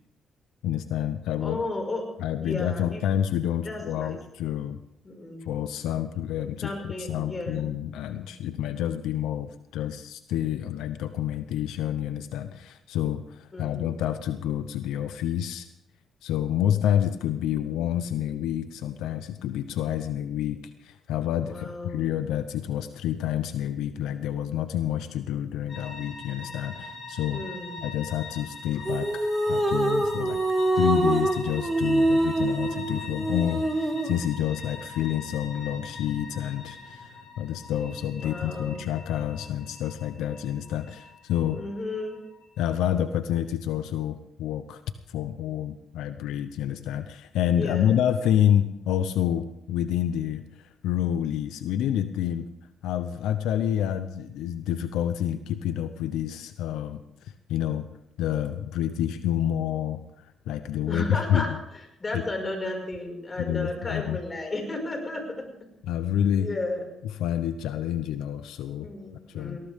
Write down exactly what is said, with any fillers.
Understand? I will. Oh, oh, I be there. yeah. If Sometimes we don't that's go out like to mm, for sample um, to take sampling, yeah. sampling, and it might just be more of just stay on like documentation. You understand? So I don't have to go to the office. So most times it could be once in a week. Sometimes it could be twice in a week. I've had a Wow. period that it was three times in a week. Like there was nothing much to do during that week. You understand? So I Mm. just had to stay back at home for like three days to just do everything I want to do from home. Since it's just like filling some log sheets and other stuff, so updating some Wow. trackers and stuff like that. You understand? So Mm-hmm. I've had the opportunity to also work from home, hybrid, you understand? And Yeah. another thing also within the role is within the team, I've actually had this difficulty in keeping up with this, um, you know, the British humor, like the way That's another thing, and you uh, can't understand. even lie. I've really Yeah. find it challenging also, Mm, actually. mm.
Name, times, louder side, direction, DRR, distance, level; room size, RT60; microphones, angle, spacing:
voice 1, 0.6-1.6 2.2-4.8 5.5-15.7 16.2-27.4 27.8-30.4 30.8-41.6 42.6-44.8 45.1-52.5 52.8-57.9 58.2-61.6 62.1-62.2 63.4-64.2 65.9-66.5 67.2-68.9 69.3-69.6, left 10 dB, 90° left, 10 dB, 0.7 m, -28 dB
voice 2, 1.4-2.1 2.4-3.1 3.6-4.2 5.0-5.4 6.6-7.7 13.5-13.9 21.5-22.1 27.3-27.9 38.2-38.9 41.5-42.2 47.6-48.0 60.9-61.5 61.7-65.2 66.3-66.9 68.8-69.6, left 2 dB, 30° left, 2 dB, 5.6 m, -34 dB
sound 1, 25.7-42.7, left 3 dB, 45° left, 6.9 m, -42 dB
sound 2, 28.8-34.2, right 1 dB, 20° right, 2.2 m, -25 dB
20.0 x 18.5 x 3.6 m, 0.83 s
cardioid pair, 85°, 0 cm